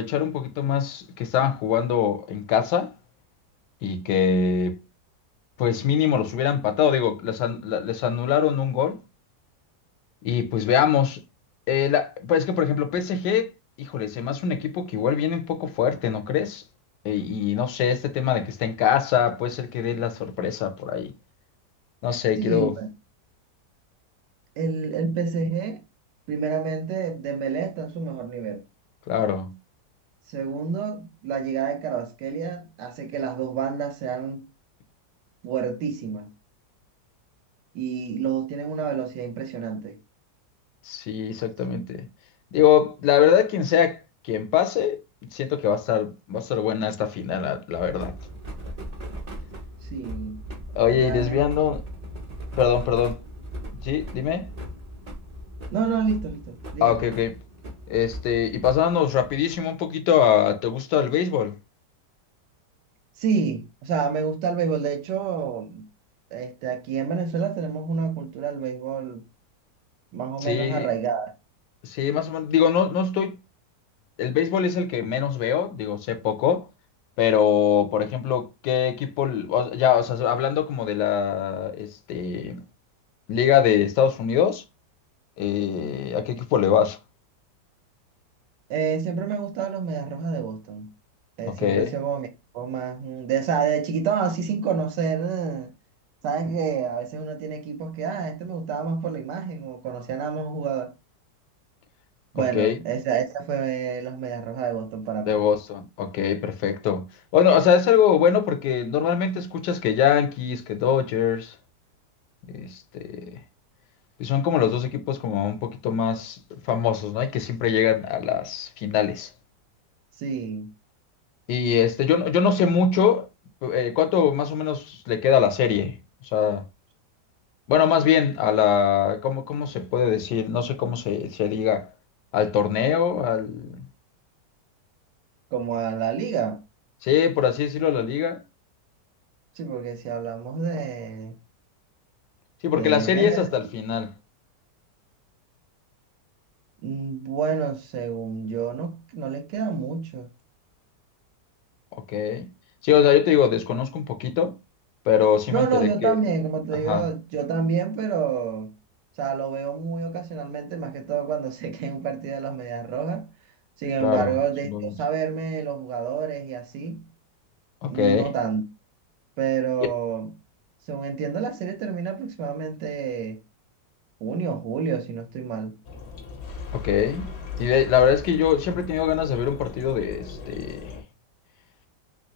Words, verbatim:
Echar un poquito más que estaban jugando en casa y que pues mínimo los hubieran empatado. Digo, les, an- la- les anularon un gol y pues veamos. Eh, la- pues es que por ejemplo P S G, híjole, se me hace un equipo que igual viene un poco fuerte, ¿no crees? Eh, y no sé, este tema de que está en casa, puede ser que dé la sorpresa por ahí. No sé, Sí, quiero... bueno, el, el P S G, primeramente, Dembélé está en su mejor nivel. Claro, Segundo, la llegada de Kvaratskhelia hace que las dos bandas sean fuertísimas y los dos tienen una velocidad impresionante. sí, exactamente. Digo, la verdad, quien sea quien pase, siento que va a estar, va a estar buena esta final, la la verdad. Sí, Oye, y ya. desviando, perdón, perdón. Sí, dime. No, no, listo, listo. Ah, ok, Dime. ok. Este, y pasándonos rapidísimo un poquito a, ¿te gusta el béisbol? Sí, o sea, me gusta el béisbol. De hecho, este, aquí en Venezuela tenemos una cultura del béisbol más o menos Sí, arraigada. sí, más o menos. Digo, no, no estoy. El béisbol es el que menos veo, digo, sé poco. Pero, por ejemplo, ¿qué equipo, o- ya, o sea, hablando como de la, este, Liga de Estados Unidos, eh, ¿a qué equipo le vas? Eh, siempre me han gustado los Medias Rojas de Boston. Eh, Ok, siempre he sido como mi equipo más... mm, De, o sea, de chiquito así sin conocer. eh, Sabes que a veces uno tiene equipos que, ah, este me gustaba más por la imagen o conocía nada más un jugador. ok. Bueno, esa, esa fue los Medias Rojas de Boston para De mí. Boston, ok, perfecto. Bueno, o sea, es algo bueno porque normalmente escuchas que Yankees, que Dodgers, este, y son como los dos equipos como un poquito más famosos, ¿no? Y que siempre llegan a las finales. Sí. Y este, yo, no- yo no sé mucho, eh, cuánto más o menos le queda a la serie. O sea, bueno, más bien a la, ¿cómo, cómo se puede decir? No sé cómo se, se diga, al torneo, al, Como a la liga. sí, por así decirlo, a la liga. Sí, porque si hablamos de, Sí, porque la de serie es hasta el M L B, final. mm, bueno, según yo, no, no les queda mucho. Ok. Sí, o sea, yo te digo, desconozco un poquito, pero sí me No, no, enteré yo que... también, como te Ajá. digo, yo también, pero, o sea, lo veo muy ocasionalmente, más que todo cuando sé que hay un partido de los Medias Rojas. Sin Claro, embargo, son de yo buenos. saberme los jugadores y así, Ok. no tanto. Y- Pero, según entiendo, la serie termina aproximadamente junio, julio, si no estoy mal. Ok. Y de- la verdad es que yo siempre he tenido ganas de ver un partido de este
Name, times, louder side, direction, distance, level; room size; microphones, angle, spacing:
voice 1, 0.0-2.9 3.8-4.8 5.6-9.0 10.2-11.2 11.7-13.5 13.8-16.6 17.0-21.1 22.0-22.7 29.1-29.5 40.9-42.1 42.5-44.0 44.2-45.0 45.3-48.1 50.8-51.8 52.6-53.2 53.8-54.5 56.8-57.3 57.9-61.5 70.4-70.9 71.8-73.3 74.2-76.6 77.2-82.6 83.3-84.6 85.4-87.0 91.5-92.0 102.4-102.8 105.3-107.1 107.3-111.5 112.5-113.3 114.2-119.3 121.5-123.3 123.6-125.9 126.3-126.6 127.7-131.9 132.3-133.8 137.0-138.4 142.6-144.1 152.1-152.5 152.8-154.6 155.1-156.1 156.9-157.0 164.0-164.3 164.6-164.9 167.8-168.3 176.7-177.3 177.6-180.8, left 8 dB, 80° left, 1.2 m, -23 dB
voice 2, 22.4-22.9 24.6-25.8 26.3-28.6 30.3-34.4 35.4-36.3 37.7-40.0 49.9-50.4 50.9-51.4 55.7-57.1 63.2-65.9 66.3-69.2 70.1-71.3 88.7-90.9 91.4-92.3 92.5-95.7 96.2-100.9 102.3-105.4 120.2-120.7 135.5-136.6 139.6-141.4 142.7-143.5 146.8-150.3 155.5-158.7 159.2-163.3 163.8-167.1 167.9-168.6 169.4-170.3 170.9-173.4 174.2-175.8, right 6 dB, 85° right, 1.3 m, -28 dB
sound 1, 47.8-59.6, equal, 50° right, 0.4 m, -38 dB
sound 2, 175.8-181.0, left 4 dB, 60° left, 0.7 m, -37 dB
3.0 x 3.0 x 2.8 m
omnidirectional pair, 1.8 m